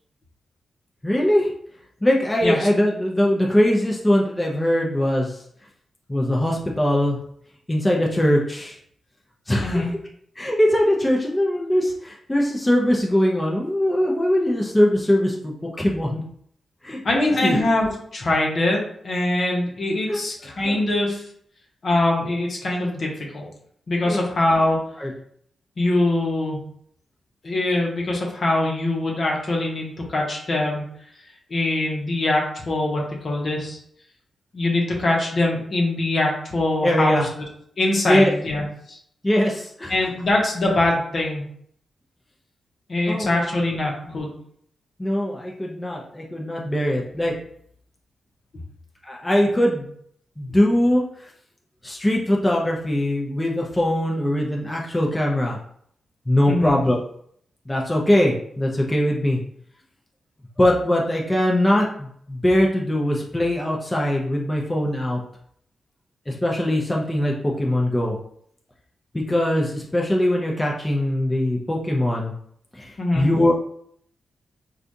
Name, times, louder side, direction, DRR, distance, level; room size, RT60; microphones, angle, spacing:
voice 1, 1.0-1.5 2.0-5.4 6.1-7.2 7.7-8.8 9.5-9.9 10.4-16.2 16.8-17.6 20.1-20.2 20.6-20.8 24.0-24.2 25.0-25.1 36.8-37.3 38.0-38.3 39.2-39.9 43.1-43.4 45.0-47.3 49.0-49.9 50.4-51.0 51.8-55.6 56.3-57.0 57.7-59.4 60.6-65.2 66.3-68.2 69.1-72.3 72.7-73.5, left 1 dB, 20° left, -2 dB, 0.7 m, -21 dB
voice 2, 9.6-9.9 17.0-21.2 21.8-23.5 23.9-24.8 25.8-26.6 27.4-30.8 31.5-33.8 34.5-37.2 37.8-38.6 38.9-39.0 39.9-41.4 42.9-44.3 56.5-56.7 73.0-73.3, left 2 dB, 60° left, -2 dB, 0.9 m, -23 dB
3.2 x 2.5 x 2.6 m, 0.66 s
supercardioid pair, 45°, 0 cm